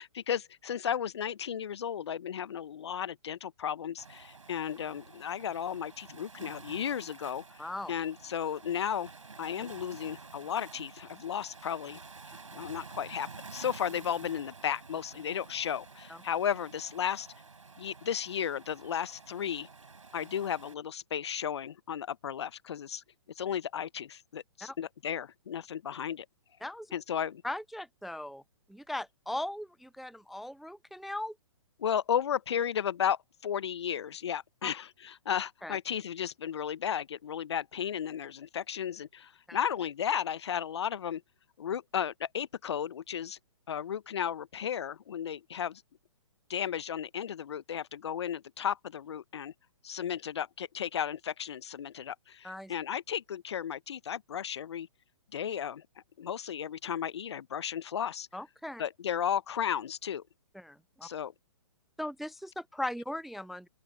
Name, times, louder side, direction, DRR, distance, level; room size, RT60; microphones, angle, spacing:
voice 1, 0.0-9.1 9.4-12.0 12.5-17.3 17.8-19.7 20.1-23.0 23.3-26.2 26.9-27.4 31.8-41.2 41.6-43.4 43.7-45.8 46.5-49.5 49.8-54.9 55.3-55.9 56.2-58.3 58.8-60.2 61.0-61.3, left 9 dB, 60° left, 1.1 m, -34 dB
Waves surf, 4.0-20.7, right 4 dB, 75° right, 5.7 m, -50 dB
voice 2, 7.6-7.9 16.1-16.2 24.6-24.8 26.6-26.9 27.4-28.4 28.7-31.4 34.6-34.7 35.6-35.8 39.5-39.6 52.4-52.7 58.3-58.8 60.5-61.1 62.0-63.7, left 1 dB, ahead, 0.3 m, -38 dB
open air
figure-of-eight pair, 125°, 16 cm